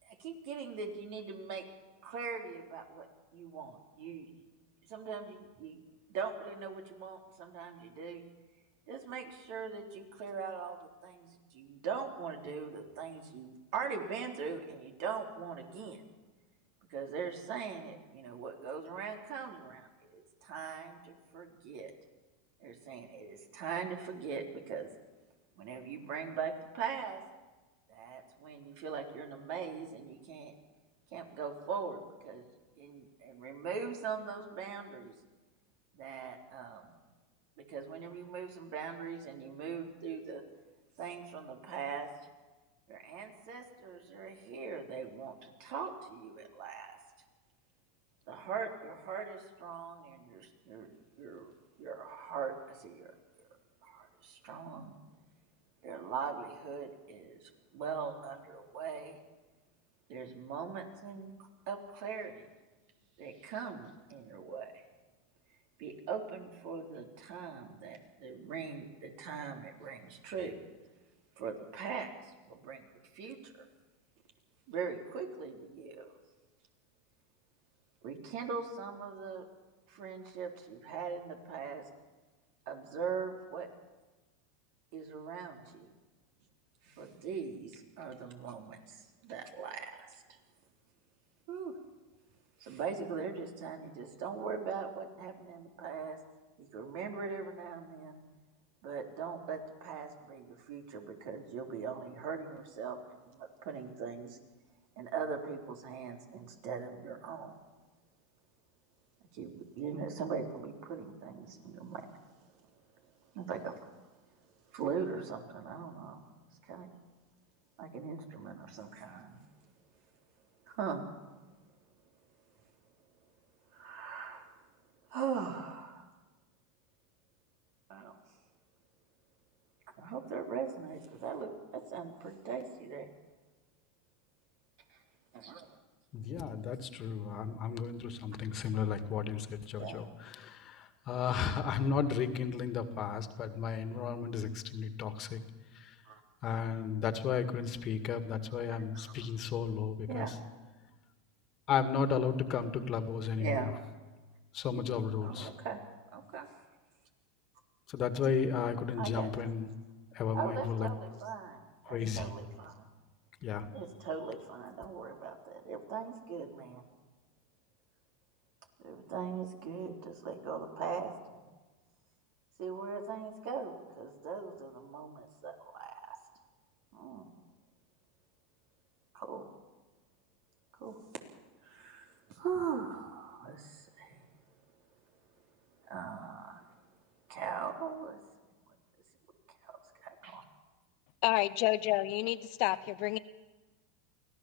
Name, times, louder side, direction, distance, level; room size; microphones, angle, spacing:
voice 1, 0.0-1.6 2.0-3.1 3.3-4.3 4.8-5.8 6.1-8.2 8.9-16.0 16.9-21.9 22.6-24.9 25.6-27.2 27.9-30.5 31.1-32.5 32.8-35.1 35.9-37.0 37.6-40.4 41.0-42.1 42.9-47.0 48.3-50.9 51.2-51.5 51.8-53.1 53.8-54.9 55.8-59.2 60.1-61.3 61.7-62.5 63.2-64.9 65.8-70.6 71.4-72.8 73.1-73.7 74.7-76.1 78.0-79.5 79.9-81.9 82.7-83.7 84.9-85.9 86.8-90.4 91.5-91.8 92.6-96.2 96.6-98.2 98.8-104.4 105.0-107.6 109.3-112.1 113.3-113.8 114.7-116.3 116.6-116.9 117.8-119.4 120.7-121.1 123.7-124.5 125.1-126.1 127.9-128.2 130.0-133.1 134.9-135.0 135.3-135.8 139.8-140.0 146.1-146.2 148.9-149.1 150.1-150.3 153.4-153.7 155.2-155.8 156.1-156.5 159.0-159.3 160.3-162.9 163.7-166.9 168.8-171.4 172.6-176.2 176.9-177.3 179.1-179.4 180.7-181.0 181.6-184.2 185.8-186.7 187.3-188.2 189.5-190.4, right 6 dB, 60° right, 3.6 m, -41 dB
voice 2, 136.1-145.4 145.7-145.9 146.4-150.3 151.7-153.7 154.5-155.5 157.9-159.7 160.1-160.9 161.9-162.3 163.4-163.7, left 6 dB, 40° left, 2.0 m, -34 dB
voice 3, 191.2-193.2, left 19 dB, 60° left, 0.8 m, -29 dB
24.0 x 16.0 x 7.3 m
hypercardioid pair, 100°, 0 cm